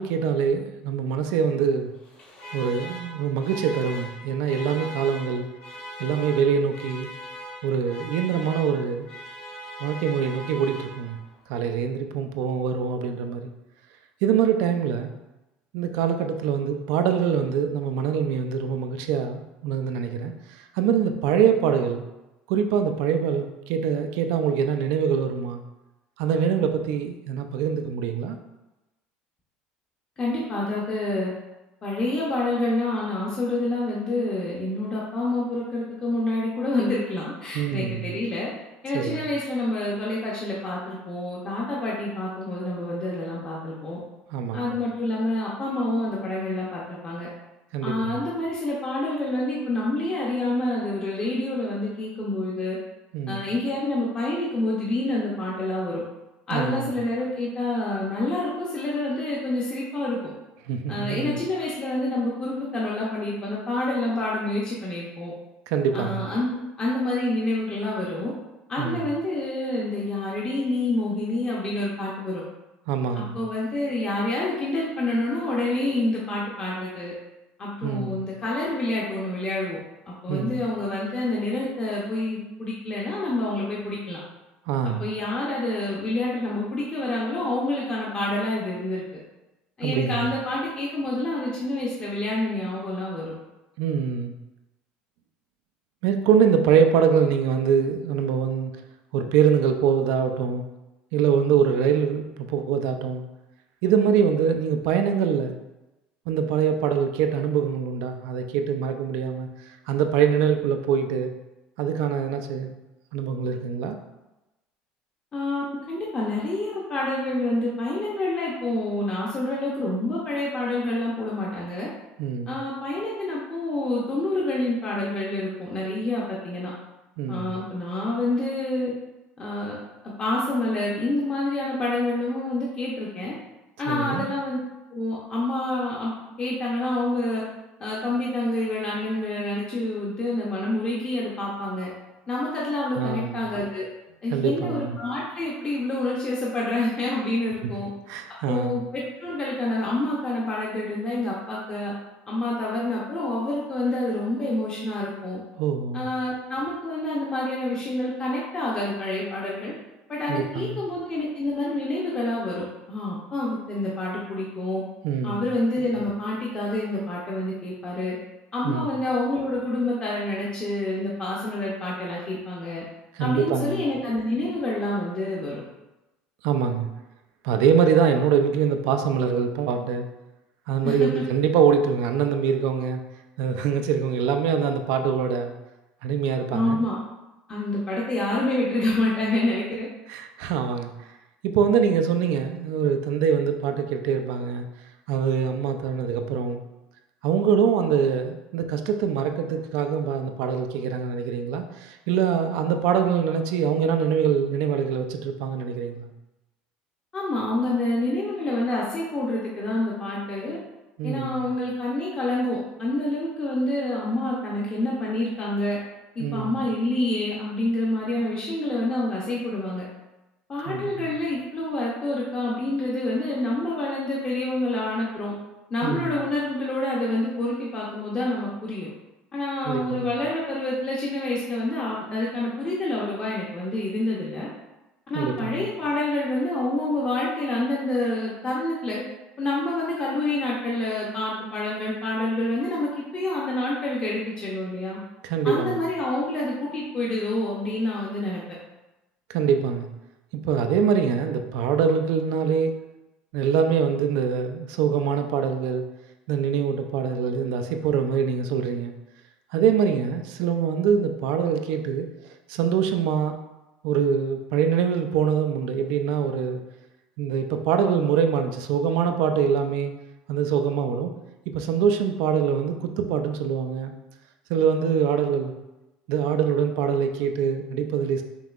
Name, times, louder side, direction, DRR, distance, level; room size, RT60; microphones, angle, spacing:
voice 1, 0.0-1.9 2.5-5.5 6.0-7.1 7.6-9.1 9.8-11.2 11.5-13.5 14.2-15.1 15.7-20.3 20.6-22.0 22.5-25.6 26.2-28.4 37.5-38.1 38.9-39.3 44.3-44.7 47.7-48.2 53.1-53.5 56.5-56.9 60.7-61.4 65.7-66.3 68.8-69.1 72.9-73.4 77.8-78.2 80.3-80.6 84.7-85.0 89.8-90.3 93.8-94.3 96.0-98.7 99.1-100.7 101.1-103.2 103.8-105.6 106.3-111.3 111.8-112.7 113.1-114.0 122.2-122.6 127.2-127.5 133.9-134.3 143.0-143.5 144.3-145.0 147.6-147.7 148.1-148.8 155.6-156.1 160.3-160.8 165.0-165.4 168.6-168.9 173.1-173.8 176.4-176.9 177.4-180.1 180.7-183.0 183.4-185.5 186.0-186.8 190.1-190.9 191.4-194.7 195.1-196.6 197.2-206.1 211.0-211.5 216.2-216.5 220.7-221.1 225.8-226.2 229.6-230.1 235.1-235.7 245.2-245.9 249.3-249.9 250.4-252.7 253.3-255.8 256.3-258.9 259.5-262.1 262.5-263.4 263.8-266.6 267.2-269.9 270.3-271.1 271.5-273.9 274.5-275.5 276.1-278.2, right 7 dB, 80° right, 6 dB, 0.4 m, -24 dB
Alarm, 1.9-11.4, equal, 50° left, 1.1 m, -40 dB
voice 2, 30.2-31.3 31.8-38.5 38.8-44.0 44.5-47.3 47.8-52.8 53.3-56.0 56.5-60.2 60.9-65.3 65.9-68.3 68.7-72.4 73.1-77.1 77.6-79.8 80.1-84.2 84.8-89.0 89.8-93.3 115.3-121.9 122.5-126.7 127.3-128.9 129.4-129.8 130.2-133.3 133.8-134.6 134.9-136.1 136.4-137.4 137.8-141.9 142.3-143.9 144.2-147.9 148.5-151.9 152.3-155.4 155.9-159.7 160.1-164.8 165.2-168.1 168.5-172.8 173.2-175.6 180.8-181.2 186.5-187.0 187.5-189.9 207.1-210.6 211.0-215.8 216.2-219.9 220.5-225.3 225.7-228.9 229.3-234.5 235.1-239.0 239.4-245.0 245.4-248.4, left 2 dB, 25° left, -5 dB, 0.7 m, -27 dB
5.3 x 2.8 x 2.4 m, 0.99 s
cardioid pair, 135°, 4 cm